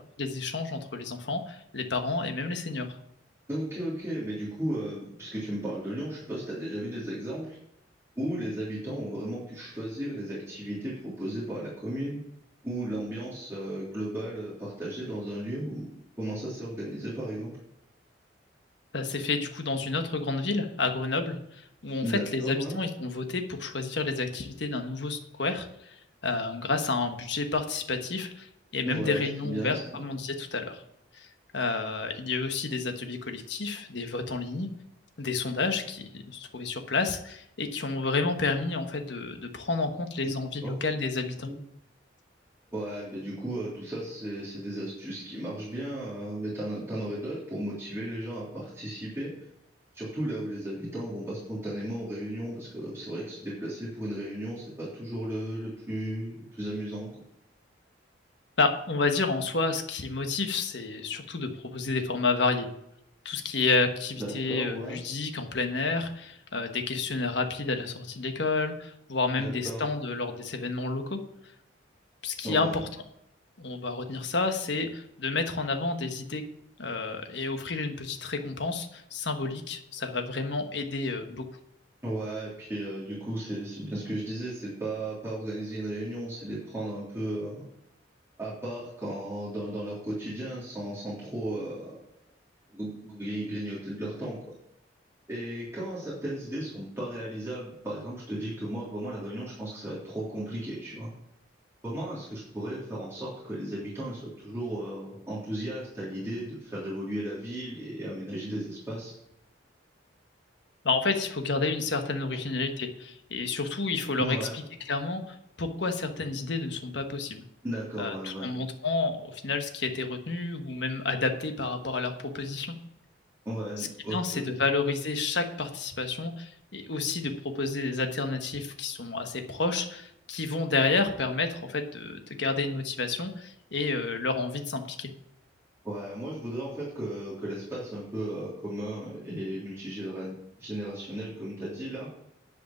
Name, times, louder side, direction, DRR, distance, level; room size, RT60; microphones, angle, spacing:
voice 1, 0.2-3.0 18.9-26.0 26.2-30.8 31.1-31.3 31.5-34.7 35.2-41.5 58.6-62.7 63.2-71.2 72.2-72.7 73.6-76.4 76.8-81.4 110.8-117.4 118.0-122.8 123.8-135.1, left 3 dB, 65° left, 6 dB, 1.3 m, -30 dB
voice 2, 3.5-7.6 8.1-12.2 12.6-15.8 16.2-17.5 22.0-22.8 28.8-29.8 40.6-40.8 41.4-41.6 42.7-49.5 49.9-57.1 64.2-65.0 69.4-69.9 72.4-72.8 82.0-87.6 88.4-91.9 92.7-94.4 95.3-101.1 101.8-109.1 114.2-114.6 117.6-118.5 123.4-124.4 135.8-142.1, right 1 dB, 15° right, -9 dB, 3.4 m, -35 dB
11.0 x 5.1 x 7.3 m, 0.78 s
head